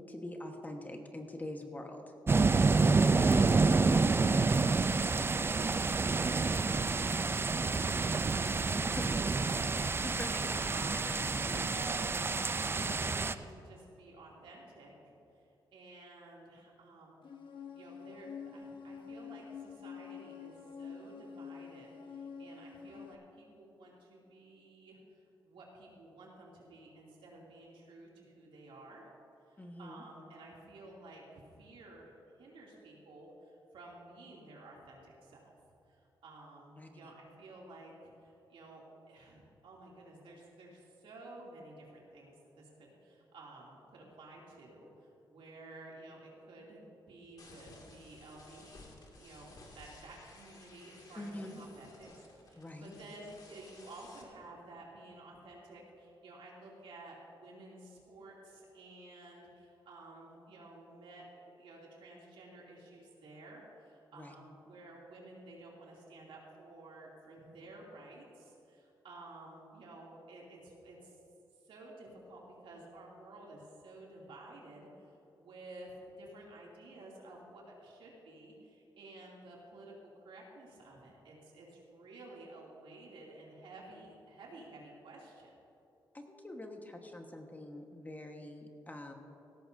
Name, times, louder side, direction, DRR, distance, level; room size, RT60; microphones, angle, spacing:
voice 1, 0.0-2.0 8.8-9.0 10.0-10.5 10.9-11.2 29.6-30.0 36.8-37.1 51.2-51.6 52.6-53.0 64.1-64.3 86.1-89.1, left 1 dB, 20° left, 3 dB, 1.3 m, -44 dB
sound 1, 2.3-13.3, right 4 dB, 25° right, 0.4 m, -28 dB
voice 2, 3.8-9.0 10.5-15.1 15.7-17.2 17.7-25.0 25.4-29.1 29.5-32.1 32.4-35.5 35.9-48.8 49.2-52.1 52.4-71.1 71.6-79.9 80.2-85.5, right 2 dB, 85° right, -3 dB, 2.7 m, -53 dB
sound 2, 17.2-23.2, left 6 dB, 65° left, 1.0 m, -47 dB
sound 3, 47.4-54.2, left 2 dB, 50° left, 2.3 m, -56 dB
17.0 x 13.5 x 2.7 m, 2.9 s
cardioid pair, 90°, 9 cm